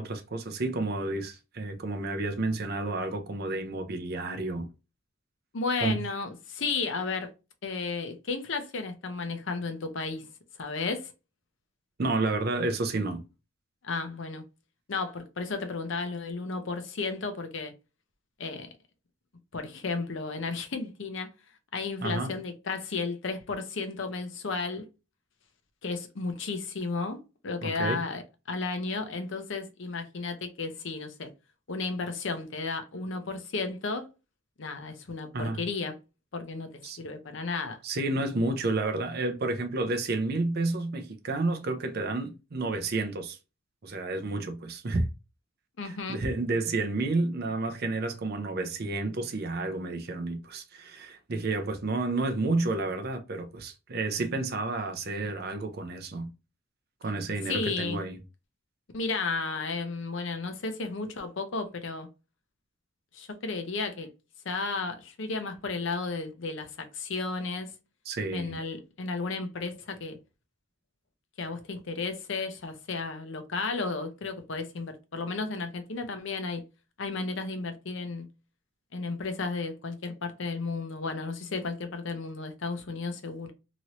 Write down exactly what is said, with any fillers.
otras cosas, sí, como dis eh, como me habías mencionado, algo como de inmobiliario. Com Bueno, sí, a ver, eh, ¿qué inflación están manejando en tu país? ¿Sabes? no, la verdad, eso sí no. Ah, bueno. No, por, por eso te preguntaba lo del uno por ciento, porque, eh, por ejemplo, en Argentina hay Ajá, inflación de casi el tres por ciento mensual, que es muchísimo lo que okey, da al año. Entonces, imagínate que si, no sé, una inversión te da uno por ciento, nada, es una ajá. porquería porque no te sirve para nada. Sí, no es mucho, la verdad. Eh, por ejemplo, de cien mil pesos mexicanos, creo que te dan novecientos. O sea, es mucho, pues. Ujú. De, de cien mil, nada más generas como novecientos y algo, me dijeron. Y pues dije yo, pues no, no es mucho, la verdad, pero pues eh, sí pensaba hacer algo con eso, con ese dinero que tengo Sí, ahí. mira, em, bueno, no sé si es mucho o poco, pero yo creería que quizá yo iría más por el lado de, de las acciones en, Sí, al- en alguna empresa que, que a vos te interese, ya sea local o creo que podés invertir. Por lo menos en Argentina también hay, hay maneras de invertir en, en empresas de cualquier parte del mundo. Bueno, no sé si de cualquier parte del mundo, de Estados Unidos seguro.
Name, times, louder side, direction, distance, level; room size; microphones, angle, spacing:
voice 1, 0.0-4.7 5.8-6.0 12.0-13.2 22.0-22.4 27.6-28.0 35.3-35.6 36.8-37.0 37.8-43.4 43.8-45.1 46.1-56.3 57.0-58.2 68.1-68.6, right 2 dB, 45° right, 0.5 m, -30 dB
voice 2, 5.5-7.3 7.6-10.3 10.6-11.1 13.8-14.4 14.9-17.7 18.4-18.7 19.5-21.3 21.7-24.8 25.8-27.2 27.4-31.3 31.7-34.1 34.6-35.9 36.3-36.7 37.0-37.8 45.8-46.2 57.5-58.0 58.9-62.1 63.1-64.1 64.4-67.7 68.3-70.2 71.4-76.6 77.0-78.3 78.9-83.5, left 4 dB, 60° left, 0.6 m, -33 dB
2.9 x 2.6 x 3.0 m
head